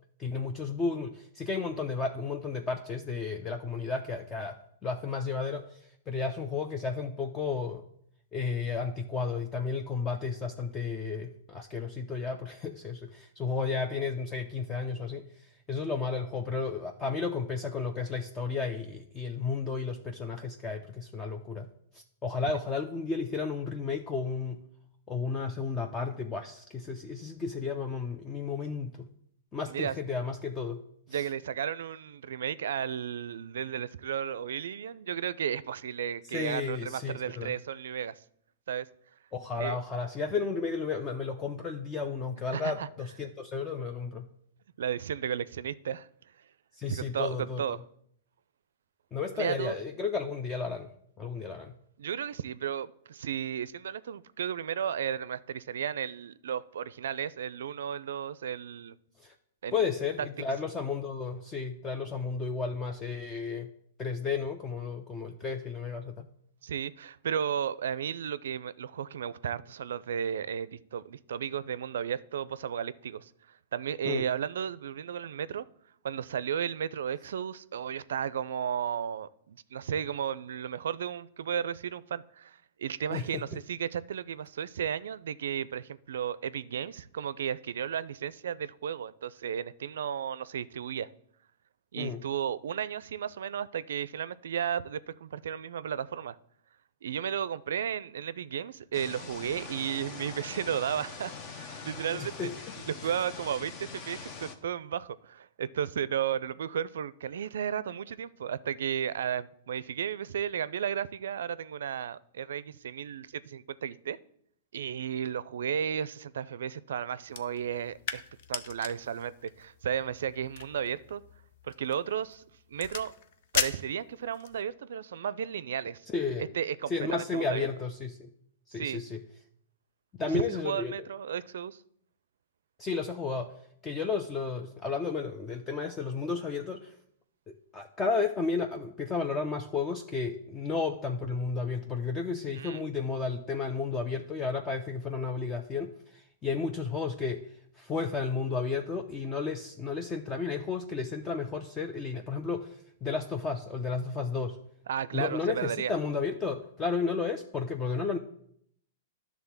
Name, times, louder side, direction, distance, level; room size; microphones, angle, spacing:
voice 1, 0.2-7.8 8.3-21.7 21.9-24.6 25.1-29.1 29.5-30.8 31.1-31.2 36.3-37.5 39.3-44.3 46.7-47.8 49.1-50.9 51.2-51.7 59.2-59.3 59.7-63.7 64.0-66.3 74.0-74.3 83.1-83.4 92.0-92.2 102.1-102.5 126.1-126.5 126.9-128.3 128.7-129.2 130.2-131.1 132.8-133.5 133.8-136.9 137.5-147.5 147.8-154.6 155.1-158.2, left 5 dB, 20° left, 0.7 m, -33 dB
voice 2, 31.1-38.2 38.7-38.9 39.6-39.8 42.5-42.9 44.8-46.1 46.9-47.8 49.4-49.7 52.0-58.9 59.6-59.8 66.6-73.3 73.7-75.6 76.0-91.1 91.9-96.4 97.0-102.5 102.9-114.2 114.7-118.2 118.5-121.2 121.6-122.4 122.7-123.1 123.5-126.1 126.5-127.7 128.8-129.0 130.3-131.8 142.5-142.8 154.9-155.9, right 8 dB, 75° right, 0.4 m, -34 dB
sound 1, 98.9-104.5, left 5 dB, 40° left, 1.2 m, -43 dB
sound 2, 117.3-124.6, left 7 dB, 60° left, 0.7 m, -38 dB
10.5 x 3.6 x 7.3 m
hypercardioid pair, 120°, 0 cm